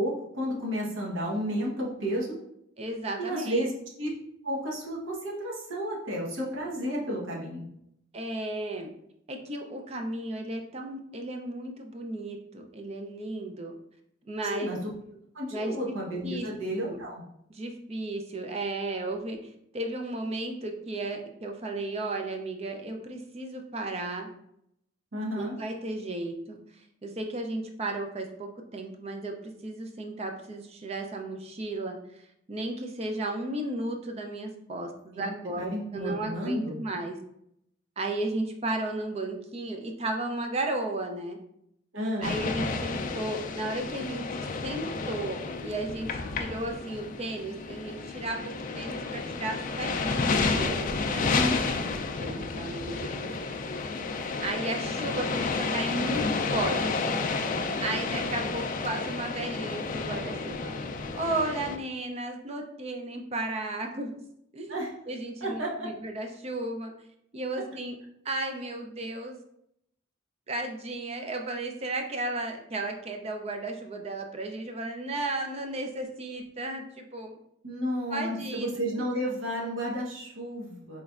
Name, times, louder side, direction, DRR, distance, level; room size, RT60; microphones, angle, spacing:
voice 1, 0.0-2.4 3.2-3.7 4.0-4.1 4.4-7.7 14.5-14.9 15.3-17.2 25.1-25.6 35.1-36.8 41.9-42.4 51.3-51.9 64.7-64.9 65.4-65.9 77.6-81.0, equal, 85° right, -3 dB, 1.0 m, -32 dB
voice 2, 2.8-3.7 8.1-8.9 9.3-13.7 14.2-14.7 15.5-15.8 16.2-16.5 16.8-17.0 17.5-24.3 25.4-32.0 32.5-37.2 38.0-41.4 42.2-51.7 52.2-53.4 54.4-57.4 57.8-60.7 61.1-64.1 64.5-64.8 65.1-66.9 67.3-68.0 68.2-69.4 70.5-77.4 78.1-79.0, right 2 dB, 30° right, 4 dB, 0.5 m, -34 dB
Storm Outside Metal-Framed Window, 42.2-61.8, left 4 dB, 40° left, 0.3 m, -31 dB
4.0 x 3.2 x 2.4 m, 0.75 s
head